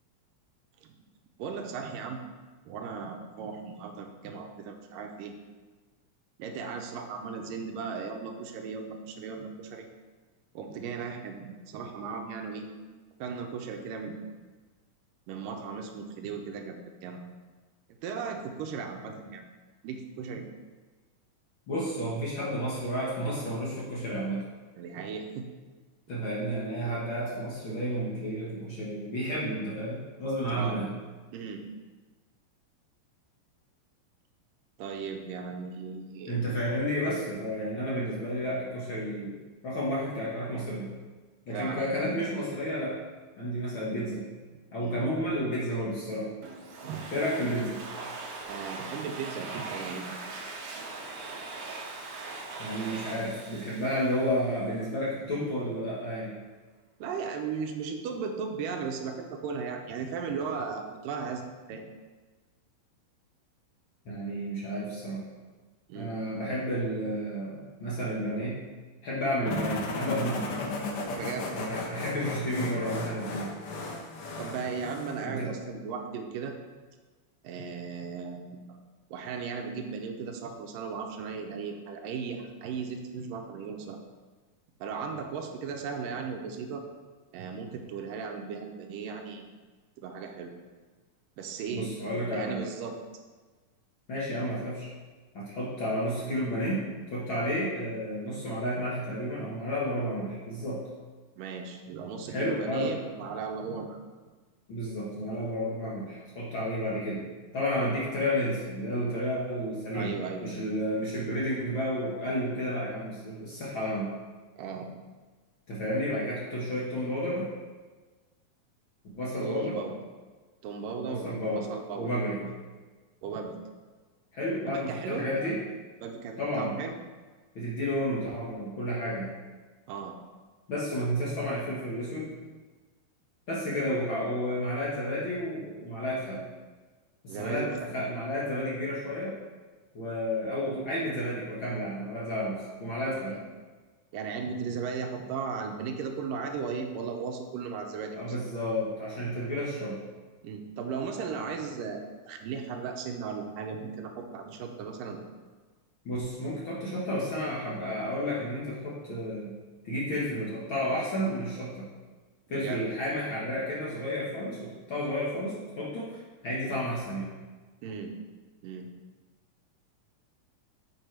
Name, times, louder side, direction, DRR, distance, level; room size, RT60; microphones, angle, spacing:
voice 1, 1.4-2.2 2.7-5.3 6.4-9.9 10.6-12.7 13.2-14.2 15.3-17.2 18.0-19.4 19.8-20.5 24.7-25.5 30.6-30.8 31.3-31.6 34.8-36.4 41.5-42.1 44.8-45.0 46.8-47.1 48.5-50.5 57.0-61.9 65.9-66.2 71.1-71.5 74.4-76.6 77.4-78.7 79.1-84.0 84.8-86.8 87.3-89.5 90.0-90.5 91.4-93.0 101.4-104.0 109.9-110.7 114.6-114.9 119.4-120.0 120.6-122.1 123.2-123.6 124.7-125.5 126.0-127.0 129.9-130.2 137.3-137.9 143.3-143.4 144.1-148.2 150.4-155.3 162.5-162.9 167.8-168.2 168.6-168.9, right 5 dB, 85° right, 4 dB, 2.4 m, -36 dB
voice 2, 21.7-24.4 26.1-30.9 36.3-39.4 39.6-40.9 41.5-43.0 43.4-44.2 44.7-46.3 47.1-47.8 52.6-56.3 64.0-65.2 65.9-68.6 69.0-70.5 71.5-73.5 75.3-75.5 91.7-92.6 94.1-94.9 95.3-96.8 97.1-100.8 102.3-102.9 104.7-107.3 107.5-110.1 110.4-114.1 115.7-117.5 119.1-119.8 120.9-121.6 121.9-122.5 124.3-125.6 126.4-126.8 127.5-129.3 130.7-132.3 133.5-136.4 137.2-139.3 139.9-143.4 148.1-150.0 156.0-159.5 159.8-161.9 162.5-167.3, equal, 50° left, -7 dB, 1.6 m, -31 dB
Domestic sounds home sounds, 46.4-54.9, right 3 dB, 70° right, 1.4 m, -41 dB
sound 1, 69.4-75.3, left 2 dB, 75° left, 1.2 m, -35 dB
8.1 x 5.3 x 4.5 m, 1.4 s
omnidirectional pair, 3.9 m